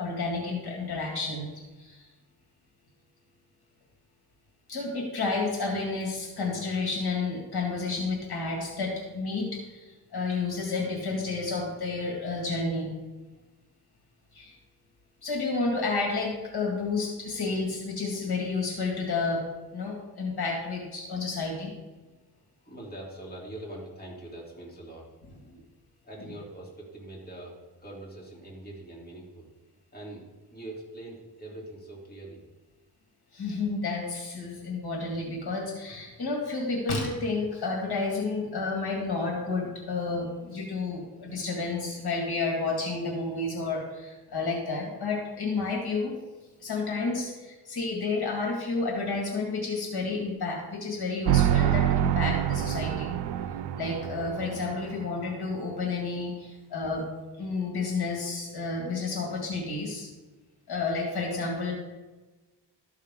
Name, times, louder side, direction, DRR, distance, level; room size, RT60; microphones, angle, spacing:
voice 1, 0.0-1.5 1.8-2.1 4.7-12.9 14.3-14.6 15.2-19.4 19.7-21.7 33.3-46.2 46.6-53.1 53.8-57.1 57.4-60.1 60.7-61.7, left 3 dB, 65° left, -1 dB, 2.1 m, -31 dB
voice 2, 22.4-25.1 26.0-27.6 27.8-29.5 29.9-30.3 30.5-32.4, right 1 dB, 25° left, -4 dB, 2.8 m, -43 dB
sound 1, 51.3-55.3, right 12 dB, 75° right, 0.5 m, -26 dB
13.0 x 6.4 x 3.7 m, 1.2 s
wide cardioid pair, 105°, 40 cm